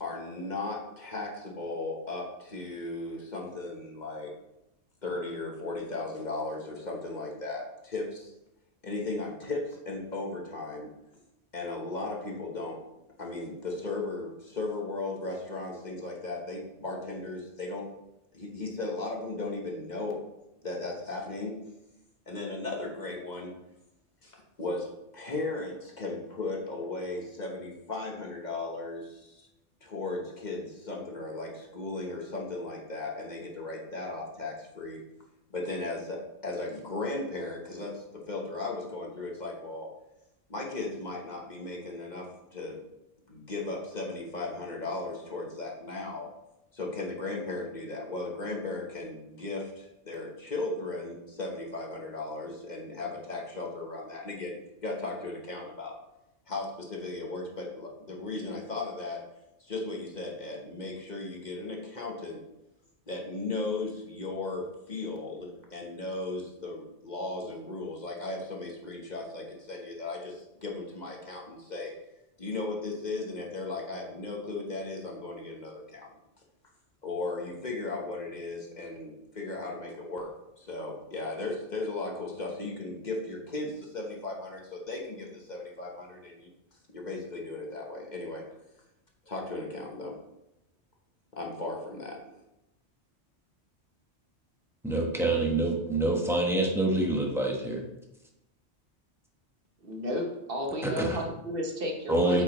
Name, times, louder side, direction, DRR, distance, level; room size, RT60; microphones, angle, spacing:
voice 1, 0.0-4.3 5.0-8.3 8.8-10.9 11.5-12.8 13.2-17.9 18.3-20.2 20.6-21.6 22.3-23.5 24.2-24.9 25.1-29.5 29.8-35.0 35.5-39.9 40.5-42.8 43.3-46.3 46.7-55.9 56.5-59.2 59.6-62.4 63.1-71.9 72.4-76.1 77.0-80.3 80.6-86.5 86.9-88.4 89.2-90.1 91.3-92.2, left 2 dB, 40° left, -1 dB, 1.2 m, -36 dB
voice 2, 94.8-97.8 100.8-101.2 102.1-102.4, right 2 dB, ahead, 0 dB, 1.1 m, -26 dB
voice 3, 99.8-102.4, equal, 55° right, 2 dB, 1.2 m, -33 dB
8.4 x 5.4 x 3.1 m, 0.89 s
omnidirectional pair, 1.2 m